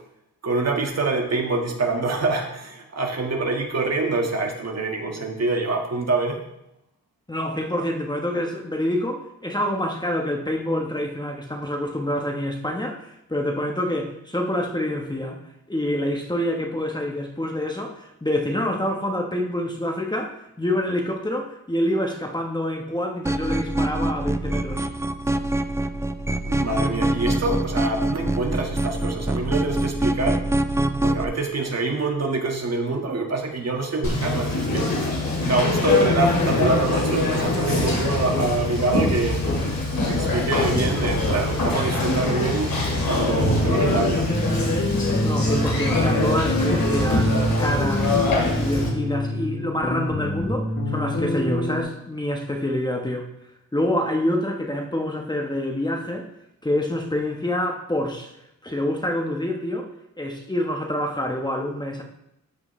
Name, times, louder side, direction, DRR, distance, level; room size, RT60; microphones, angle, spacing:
voice 1, 0.4-6.4 26.5-30.4 31.0-34.9 35.4-39.4 40.0-42.7 43.0-44.3, right 3 dB, 50° right, 2 dB, 1.7 m, -25 dB
voice 2, 7.3-15.4 15.7-24.9 45.2-48.2 48.5-53.3 53.7-56.3 56.6-58.3 58.6-59.9 60.2-62.0, left 1 dB, 15° left, 1 dB, 1.1 m, -26 dB
sound 1, 23.3-31.2, right 1 dB, 10° right, 0.4 m, -24 dB
Conversation, 34.0-48.9, left 2 dB, 90° left, 2.4 m, -23 dB
sound 2, 44.3-51.8, equal, 60° left, 3.6 m, -26 dB
12.0 x 6.2 x 3.2 m, 0.83 s
wide cardioid pair, 85°, 34 cm